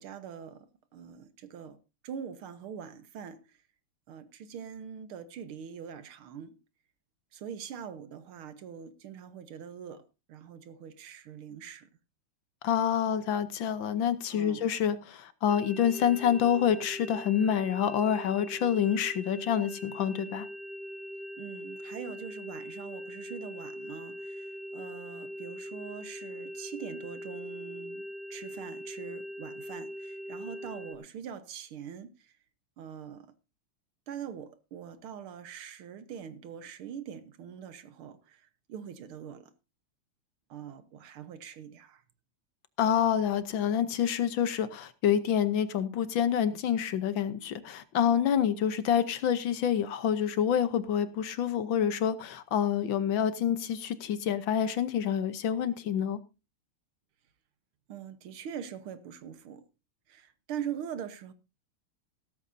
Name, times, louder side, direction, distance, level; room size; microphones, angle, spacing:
voice 1, 0.0-1.8 2.0-3.6 4.1-6.6 7.3-10.0 10.3-11.9 14.3-14.7 21.4-32.3 32.8-33.3 34.1-39.5 40.5-42.0 57.9-59.6 60.1-61.3, right 8 dB, 75° right, 1.9 m, -43 dB
voice 2, 12.6-20.5 42.8-56.2, left 9 dB, 65° left, 1.5 m, -27 dB
sound 1, 15.5-31.0, equal, ahead, 0.9 m, -42 dB
16.0 x 13.5 x 2.6 m
omnidirectional pair, 2.4 m